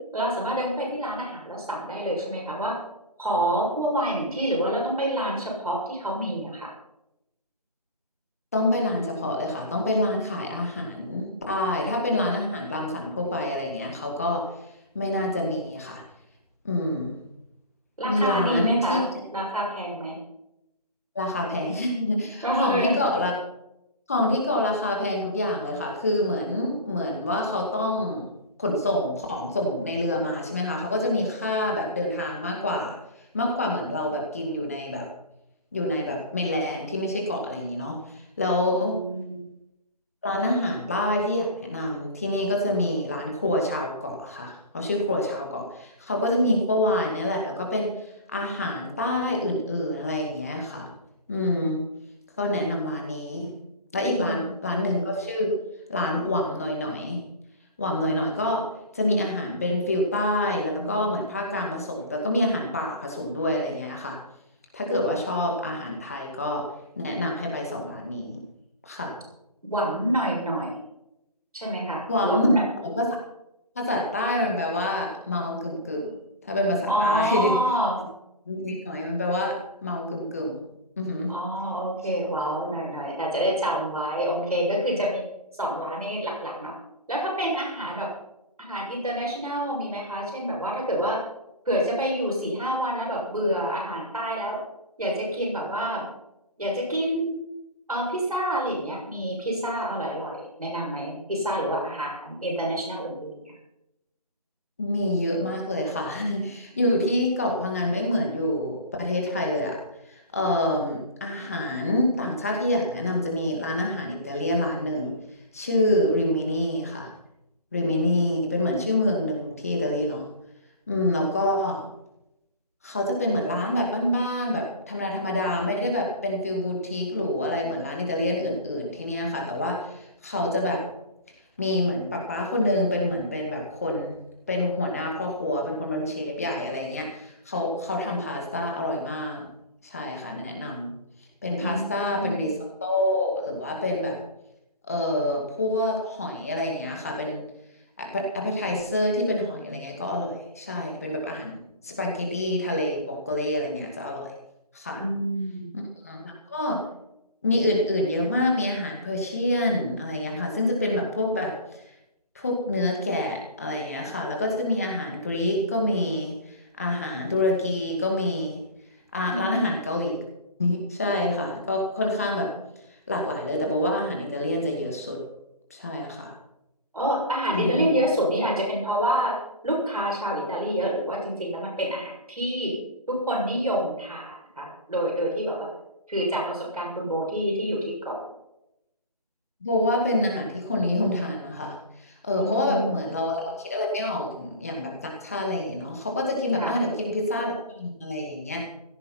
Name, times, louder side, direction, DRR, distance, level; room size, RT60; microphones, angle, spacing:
voice 1, 0.1-2.8 3.2-6.7 18.0-19.0 19.3-20.2 22.4-23.0 38.7-39.4 54.2-54.5 69.7-70.8 71.5-72.6 76.9-78.0 81.3-85.2 85.5-86.7 87.1-88.1 88.6-91.2 91.7-94.6 95.0-96.0 96.6-97.4 97.9-103.5 141.6-142.5 155.0-155.7 169.3-169.6 176.9-179.4 179.6-182.7 183.1-185.7 186.1-188.2 192.4-192.9 196.6-196.8, equal, 65° right, -1 dB, 6.8 m, -27 dB
voice 2, 8.5-14.5 14.9-16.0 16.6-17.2 18.1-19.0 21.1-23.3 24.1-28.3 28.6-33.0 33.3-35.1 35.7-39.0 40.2-48.1 48.3-50.9 51.3-51.8 52.4-53.5 53.9-55.6 55.9-57.2 57.8-64.2 64.7-66.7 67.0-68.4 68.8-69.2 72.1-72.5 72.8-73.2 73.8-76.2 76.4-77.6 78.5-80.6 81.0-81.4 104.8-109.8 110.1-115.2 115.5-117.1 117.7-120.3 120.9-121.8 122.8-130.8 131.6-134.2 134.5-139.5 139.8-140.9 141.4-144.2 144.9-147.5 148.0-154.3 154.7-155.0 155.7-156.8 157.4-161.5 162.3-168.6 169.1-170.2 170.6-172.5 173.1-175.2 175.7-176.4 177.5-177.9 189.6-198.6, left 1 dB, 20° left, 0 dB, 2.3 m, -27 dB
16.5 x 15.0 x 4.4 m, 0.85 s
figure-of-eight pair, 170°, 20 cm